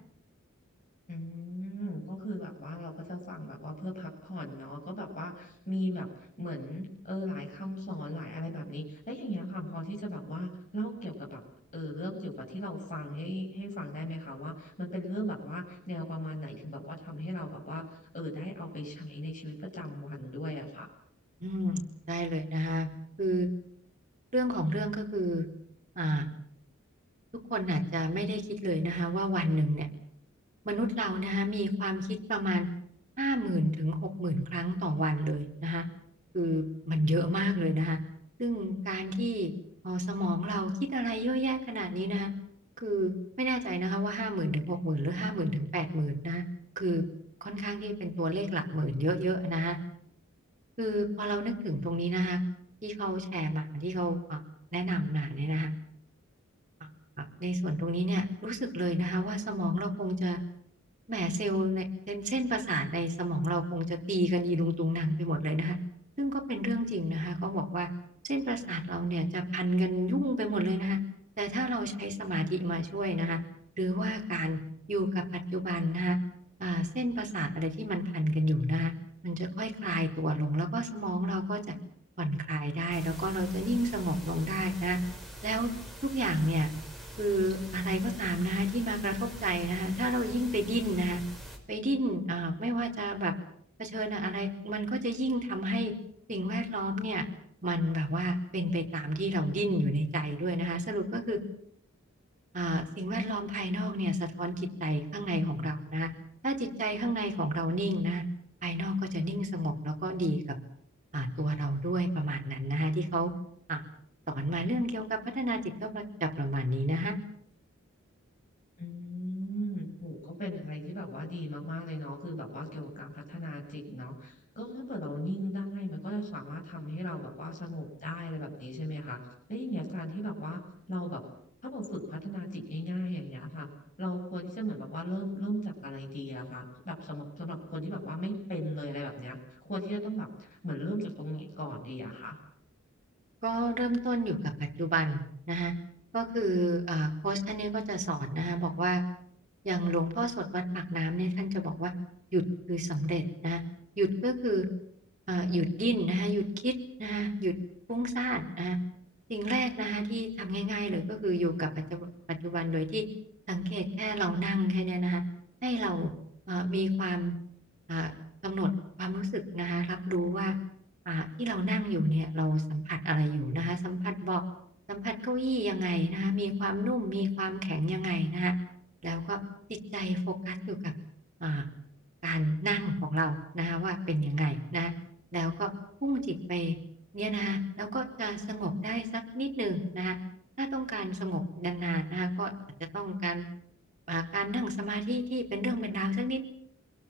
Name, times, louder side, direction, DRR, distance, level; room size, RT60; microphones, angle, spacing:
voice 1, 1.1-11.4 11.7-17.8 18.1-20.9 118.8-129.2 129.5-130.6 130.9-131.2 131.6-133.7 134.0-142.4, equal, 35° left, 1 dB, 7.2 m, -37 dB
voice 2, 21.4-22.9 23.2-23.5 24.3-25.5 26.0-26.3 27.5-29.9 30.6-32.7 33.2-35.9 36.3-38.0 38.4-39.5 39.8-42.3 42.8-43.1 43.4-46.4 46.8-47.0 47.4-49.8 50.8-52.4 52.8-54.4 54.7-55.7 56.8-56.9 57.2-60.4 61.1-65.8 66.2-67.9 68.3-71.0 71.4-73.4 73.8-74.6 74.9-76.2 76.6-78.9 79.2-81.7 82.2-85.0 85.4-85.7 86.0-86.7 87.2-91.2 91.7-93.3 93.8-95.9 96.3-97.2 97.6-101.4 102.5-106.1 106.4-108.2 108.6-110.4 111.1-113.3 113.7-113.8 114.3-117.2 143.4-145.7 146.1-149.0 149.6-151.9 152.3-152.4 152.7-153.6 154.0-154.7 155.3-156.7 157.0-157.6 157.9-158.8 159.3-163.0 163.5-165.2 165.6-166.1 166.5-167.3 167.9-168.1 168.4-168.7 169.0-170.5 171.1-174.4 174.9-178.5 179.0-179.4 179.7-180.9 181.4-181.7 182.2-184.9 185.3-185.7 186.0-186.8 187.1-190.2 190.6-192.6 192.9-193.5 194.1-196.4, equal, 35° right, 2 dB, 4.3 m, -30 dB
sound 1, 82.9-91.6, right 1 dB, ahead, 5.1 m, -44 dB
28.5 x 22.0 x 7.5 m, 0.67 s
head